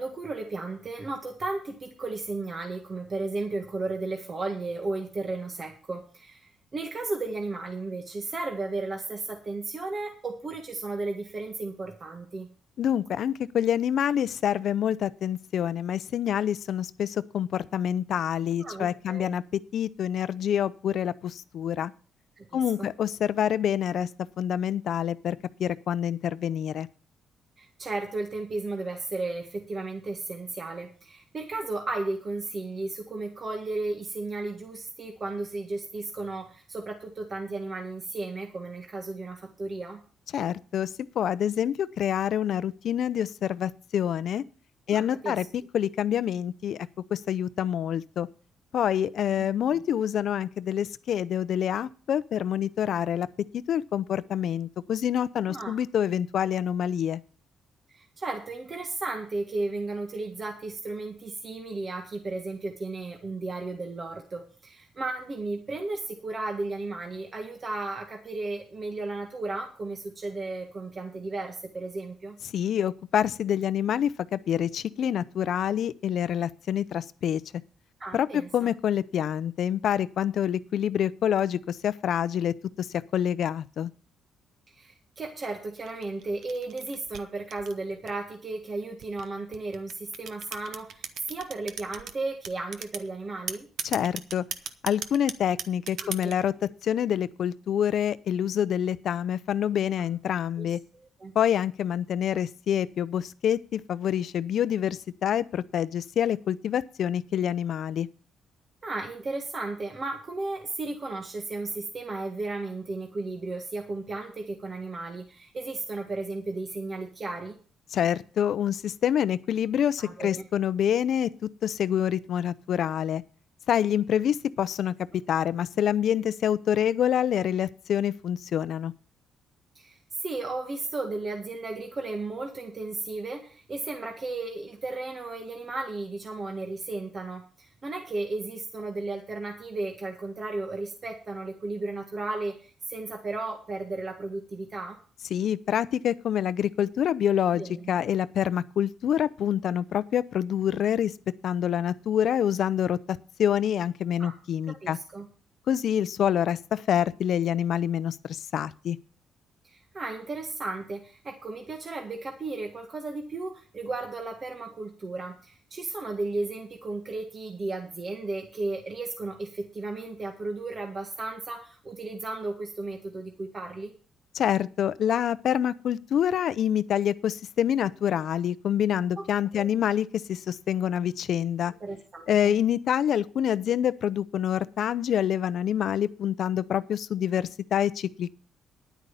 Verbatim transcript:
Quando curo le piante, noto tanti piccoli segnali, come per esempio il colore delle foglie o il terreno secco. Nel caso degli animali, invece, serve avere la stessa attenzione oppure ci sono delle differenze importanti? Dunque, anche con gli animali serve molta attenzione, ma i segnali sono spesso comportamentali, Ah, cioè ok, cambiano appetito, energia oppure la postura. Comunque, capisco. osservare bene resta fondamentale per capire quando intervenire. Certo, il tempismo deve essere effettivamente essenziale. Per caso hai dei consigli su come cogliere i segnali giusti quando si gestiscono soprattutto tanti animali insieme, come nel caso di una fattoria? Certo, si può ad esempio creare una routine di osservazione e Ah, annotare capisco. piccoli cambiamenti, ecco questo aiuta molto. Poi eh, molti usano anche delle schede o delle app per monitorare l'appetito e il comportamento, così notano Ah. subito eventuali anomalie. Certo, è interessante che vengano utilizzati strumenti simili a chi per esempio tiene un diario dell'orto. Ma dimmi, prendersi cura degli animali aiuta a capire meglio la natura, come succede con piante diverse, per esempio? Sì, occuparsi degli animali fa capire i cicli naturali e le relazioni tra specie. Ah, Proprio pensa. come con le piante, impari quanto l'equilibrio ecologico sia fragile e tutto sia collegato. Che- certo, chiaramente, ed esistono per caso delle pratiche che aiutino a mantenere un sistema sano sia per le piante che anche per gli animali? Certo, alcune tecniche Ah, come la vedi, rotazione delle colture e l'uso del letame fanno bene a entrambi. capisco. Poi anche mantenere siepi o boschetti favorisce biodiversità e protegge sia le coltivazioni che gli animali. Ah, interessante, ma come si riconosce se un sistema è veramente in equilibrio, sia con piante che con animali? Esistono per esempio dei segnali chiari? Certo, un sistema è in equilibrio se Ah, bene. crescono bene e tutto segue un ritmo naturale. Sai, gli imprevisti possono capitare, ma se l'ambiente si autoregola, le relazioni funzionano. Sì, ho visto delle aziende agricole molto intensive e sembra che il terreno e gli animali, diciamo, ne risentano. Non è che esistono delle alternative che al contrario rispettano l'equilibrio naturale senza però perdere la produttività? Sì, pratiche come l'agricoltura Bene, biologica e la permacultura puntano proprio a produrre rispettando la natura e usando rotazioni e anche meno ah, chimica. capisco. Così il suolo resta fertile e gli animali meno stressati. Ah, interessante. Ecco, mi piacerebbe capire qualcosa di più riguardo alla permacultura. Ci sono degli esempi concreti di aziende che riescono effettivamente a produrre abbastanza utilizzando questo metodo di cui parli? Certo, la permacultura imita gli ecosistemi naturali, combinando Ok, piante e animali che si sostengono a vicenda. Eh, interessante. in Italia alcune aziende producono ortaggi e allevano animali puntando proprio su diversità e cicli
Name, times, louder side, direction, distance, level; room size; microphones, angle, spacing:
voice 1, 0.0-12.5 18.6-19.4 22.4-22.9 27.6-40.0 44.9-45.5 49.4-49.5 49.7-49.8 55.5-55.7 57.9-72.4 78.0-78.7 84.7-93.7 96.0-96.4 100.0-100.2 100.6-100.8 101.2-101.3 108.8-117.5 120.0-120.4 129.7-145.0 147.5-147.9 154.2-154.3 154.7-155.3 159.6-173.9 179.2-179.3 179.5-179.7 181.8-182.6, right 3 dB, 40° right, 1.7 m, -34 dB
voice 2, 12.8-19.4 19.7-21.9 22.5-24.1 24.4-26.9 40.3-40.9 41.1-44.4 44.9-48.3 48.7-53.3 53.5-57.2 72.5-77.4 78.1-82.9 83.1-83.9 93.8-94.4 94.8-96.5 96.8-100.8 101.3-108.1 117.9-123.2 123.7-124.9 125.3-128.9 145.3-151.1 151.4-155.0 155.7-159.0 174.3-181.7 182.3-188.3, left 9 dB, 65° left, 0.6 m, -27 dB
sound 1, 85.9-88.3 89.0-92.1 92.4-93.1 93.5-96.4, right 7 dB, 70° right, 1.0 m, -36 dB
10.5 x 9.2 x 5.5 m
cardioid pair, 90°, 0 cm